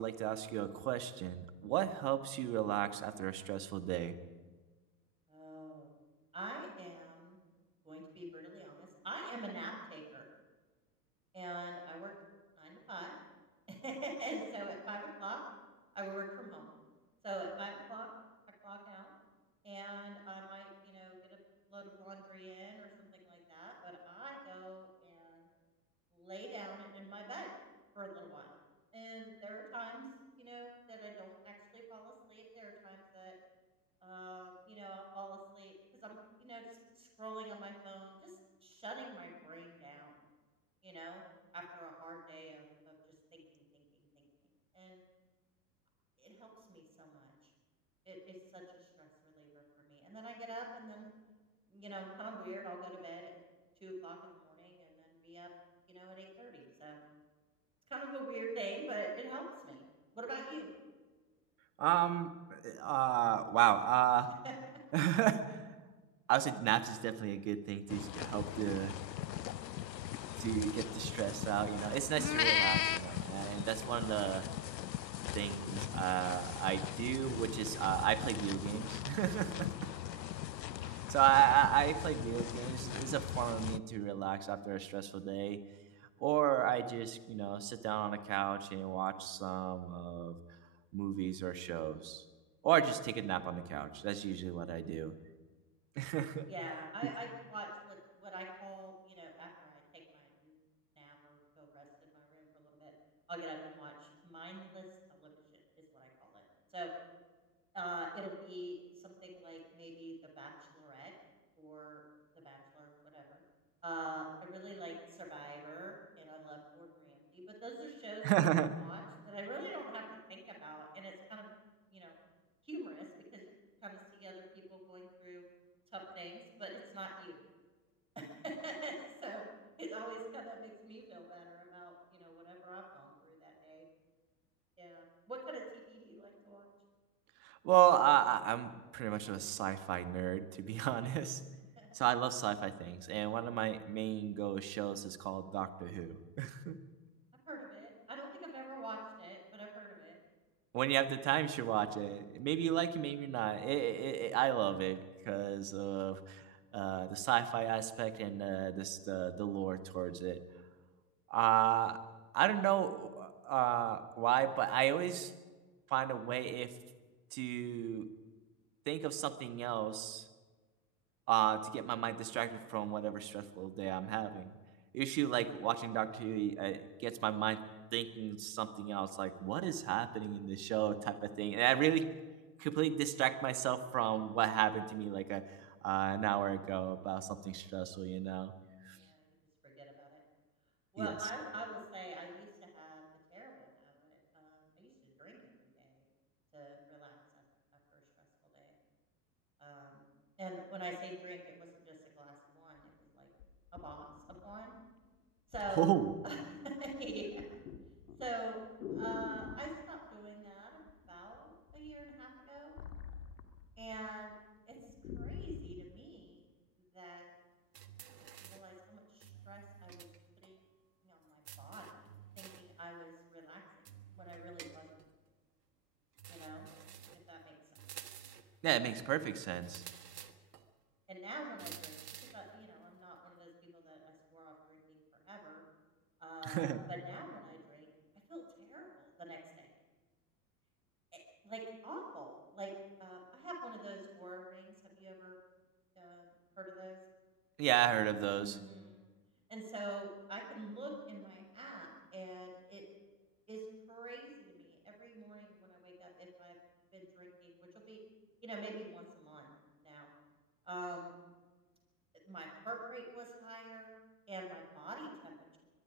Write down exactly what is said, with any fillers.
I'd like to ask you a question. What helps you relax after a stressful day? Oh, I am going to be brutally honest. I am a nap taker, and I work nine to five, and so at five o'clock, I work from home. So at five o'clock, I clock out, and I might, you know, get a load of laundry in or something like that, but I go and lay down in my bed for a little while. And there are times, you know, that I don't actually fall asleep. There are times that um, you know, I'll fall asleep because I'm, you know, just scrolling on my phone, just shutting my brain down, you know, after a hard day of, of just thinking, thinking, thinking. And it helps me so much. It, it's such a stress reliever for me. And then I get up and then, you know, kind of weird. I'll go to bed at two o'clock in the morning and then be up, you know, at eight thirty. So it's kind of a weird thing, but it helps me. What about you? Um, uh, wow. Uh, I would say naps is definitely a good thing to help to to get the stress out. You know, it's nice to relax, you know, and that's one of the things uh, I do, which is uh, I play video games. So I, I I play video games. It's a form of me to relax after a stressful day, or I just you know sit down on the couch and watch some of movies or shows, or just take a nap on the couch. That's usually what I do. Yeah, I, I watch what, what I call, you know, after I take my nap or go rest in my room for a little bit, I'll get up and watch mindless television, is what I call it. So uh, it'll be something like maybe The Bachelorette or The Bachelor, whatever. Uh, I really like Survivor and I love Gordon Ramsay, but those are shows that I can watch that I really don't have to think about. And it's kind of, you know, humorous because you kind of see other people going through tough things, but it's not you. So it always kind of makes me feel better about, you know, whatever I've gone through that day. Yeah. What kind of T V do you like to watch? Well, I, I- I'm pretty much a sci-fi nerd, to be honest. So I love sci-fi things, and one of my main go shows is called Doctor Who. I've heard of it. I don't think I've ever watched it, but I've heard of it. When you have the time, you should watch it. Maybe you like it, maybe not. It, it, it, I love it because of uh, the sci-fi aspect and uh, this the the lore towards it. Uh, I don't know uh, why, but I always find a way if to think of something else uh, to get my mind distracted from whatever stressful day I'm having. Usually, like watching Doctor Who, uh, gets my mind thinking something else, like what is happening in the show, type of thing, and I really completely distract myself from what happened to me like a uh, an hour ago about something stressful. You know? Yeah, you just forget about it. Well, Yes. I I will say I used to have a terrible habit. Um, I used to drink every day to relax af- after a stressful day. Um, and when I say drink, it wasn't just a glass of wine; it was like a box of wine. So, Oh. yeah. So uh, I stopped doing that about a year and a half ago, and it's crazy to me that I didn't realize how much stress I was putting on my body, thinking I was relaxing when I really wasn't, you know, if that makes sense. Yeah, it makes perfect sense. And now when I drink, because I, you know, I'm not one of those people that I swore off drinking forever. Uh, but now when I drink, I feel terrible the next day. Eh, like awful. Like um, I have one of those aura rings. Have you ever uh, heard of those? Yeah, I heard of those. hmm And so I can look in my app, and it is crazy to me every morning when I wake up if I've been drinking, which will be, you know, maybe once a month now. Um, my heart rate was higher and my body temperature.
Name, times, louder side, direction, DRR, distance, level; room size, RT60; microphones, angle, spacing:
voice 1, 0.0-4.2 61.8-64.3 64.9-65.7 66.3-68.9 70.4-74.5 75.3-79.9 80.9-85.6 86.2-90.4 90.9-92.2 92.6-95.1 96.0-96.5 97.0-97.1 118.2-118.7 137.4-141.4 141.9-146.8 150.7-160.4 161.3-162.0 162.3-165.3 165.9-166.8 167.3-168.1 168.9-170.3 171.3-174.6 174.9-177.6 177.9-182.1 182.6-188.5 188.8-189.0 191.0-191.1 205.8-206.1 228.6-229.8 236.4-236.8 247.6-248.6, right 14 dB, 55° right, 11 dB, 1.7 m, -33 dB
voice 2, 5.3-5.9 6.3-7.4 7.8-10.3 11.3-12.1 12.6-13.1 13.7-15.4 15.9-16.7 17.2-18.1 18.6-19.1 19.6-21.4 21.7-25.5 26.1-27.5 27.9-28.6 28.9-30.1 30.4-33.3 34.0-35.7 36.0-38.3 38.6-40.1 40.8-41.2 41.5-42.9 43.3-43.8 44.2-44.3 44.7-45.0 46.2-47.3 48.1-51.1 51.7-53.3 53.8-55.5 55.9-57.0 57.9-59.8 60.1-60.7 64.3-64.8 79.9-80.3 96.5-99.8 100.1-100.6 101.0-102.9 103.3-105.6 105.9-106.4 106.7-106.9 107.7-111.1 111.6-112.0 112.3-113.4 113.8-118.3 118.8-121.5 121.9-122.1 122.6-123.1 123.3-123.5 123.8-125.4 125.9-127.4 128.1-129.4 129.8-133.8 134.8-136.7 141.8-141.9 147.5-150.2 188.9-189.3 189.6-190.2 190.9-193.0 193.3-196.0 196.5-197.4 197.9-198.0 198.5-198.7 199.6-200.0 200.4-203.3 203.7-204.7 205.5-205.9 206.2-207.4 208.2-208.6 208.9-212.8 213.8-214.3 214.7-214.8 215.2-216.4 216.9-217.3 218.4-220.1 220.4-220.6 221.0-222.1 222.4-223.6 224.1-224.8 226.3-226.7 227.3-227.5 231.1-235.6 236.2-237.9 238.3-239.7 241.1-242.7 243.0-245.4 245.9-247.0 248.4-249.0 249.5-252.8 253.5-256.6 256.9-258.0 258.4-259.5 259.8-260.1 260.7-261.1 262.3-264.0 264.3-265.6, right 2 dB, 10° right, 2 dB, 6.8 m, -47 dB
sound 1, 67.9-83.8, left 12 dB, 85° left, 0.6 m, -38 dB
sound 2, 202.8-202.9 203.4-204.9 205.5-205.7 206.1-206.6 206.9-209.7 210.9-211.4 211.7-214.0 214.3-214.4 214.7-215.8 216.5-216.6, left 8 dB, 65° left, 2.4 m, -46 dB
sound 3, 217.7-218.7 219.2-220.2 220.4-220.5 221.5-222.7 223.9-225.1 226.2-227.3 227.8-228.6 229.6-230.7 231.6-232.5, right 10 dB, 70° right, 1.7 m, -52 dB
23.0 x 23.0 x 5.1 m, 1.3 s
figure-of-eight pair, 90°, 49 cm